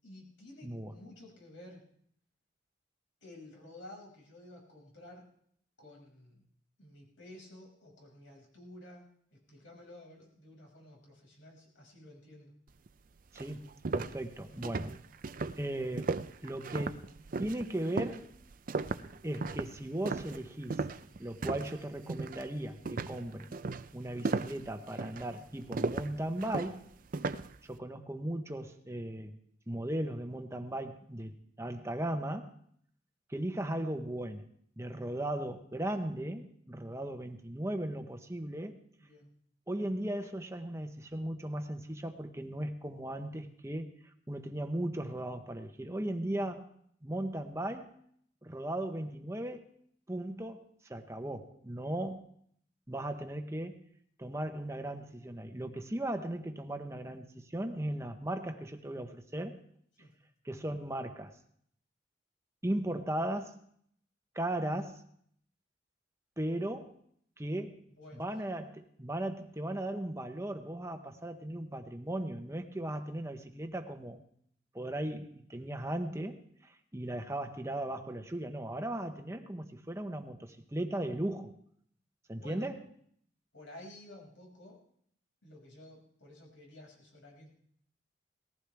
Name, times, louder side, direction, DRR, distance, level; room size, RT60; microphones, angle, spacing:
voice 1, 0.0-1.8 3.2-5.3 5.8-6.4 6.8-9.0 9.3-12.5 18.7-18.8 39.0-39.3 60.0-60.1 67.9-68.3 82.4-82.7 83.5-84.8 85.4-87.5, left 1 dB, 80° left, -2 dB, 5.9 m, -52 dB
voice 2, 0.6-0.9 13.3-15.0 15.6-16.1 16.4-17.1 17.4-18.3 19.2-20.8 21.2-23.5 23.9-26.8 27.6-29.4 29.7-32.5 33.3-34.5 34.8-38.8 39.7-43.9 44.3-46.7 47.0-48.0 48.4-49.7 50.1-52.3 52.9-53.8 54.2-59.6 60.4-61.3 62.6-63.5 64.3-65.0 66.4-66.9 67.4-67.9 68.1-74.2 74.7-81.5 82.3-82.8, right 1 dB, 15° right, 6 dB, 1.0 m, -37 dB
sound 1, 12.9-13.0 13.4-21.8 22.1-22.5 22.9-27.6, right 3 dB, 45° right, 0.5 m, -36 dB
19.5 x 15.0 x 3.5 m, 0.67 s
head